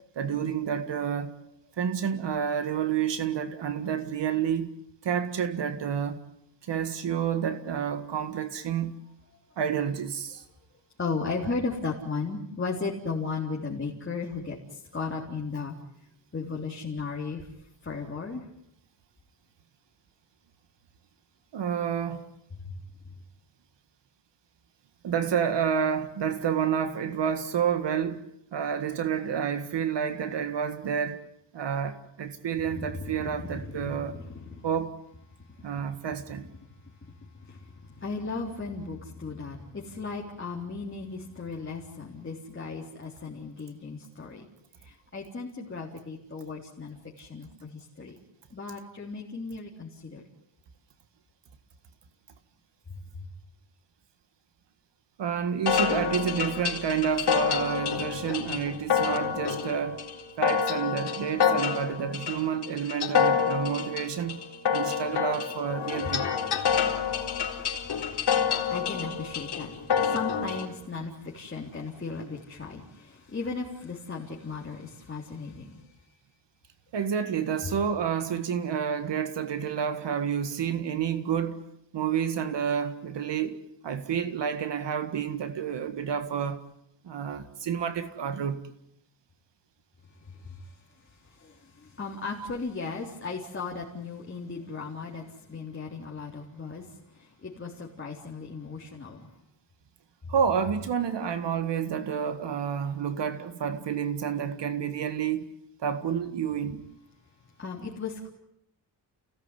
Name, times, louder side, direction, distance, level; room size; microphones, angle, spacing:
voice 1, 0.2-1.3 1.8-4.7 5.0-6.2 6.6-9.0 9.6-10.4 21.5-22.2 25.0-28.2 28.5-31.2 31.5-34.2 34.6-34.9 35.6-36.5 55.2-60.0 60.4-64.4 64.7-66.4 76.9-81.6 81.9-86.6 87.0-88.6 100.3-105.5 105.8-106.8, right 7 dB, 65° right, 1.8 m, -29 dB
voice 2, 11.0-15.7 16.3-17.5 17.8-18.4 33.2-34.7 37.0-37.1 37.4-44.5 44.8-48.2 48.5-50.2 66.6-75.9 90.4-90.8 91.2-99.2 107.6-108.3, left 4 dB, 25° left, 3.7 m, -36 dB
sound 1, 55.7-70.7, left 7 dB, 60° left, 4.1 m, -28 dB
30.0 x 17.5 x 9.9 m
wide cardioid pair, 145°, 45 cm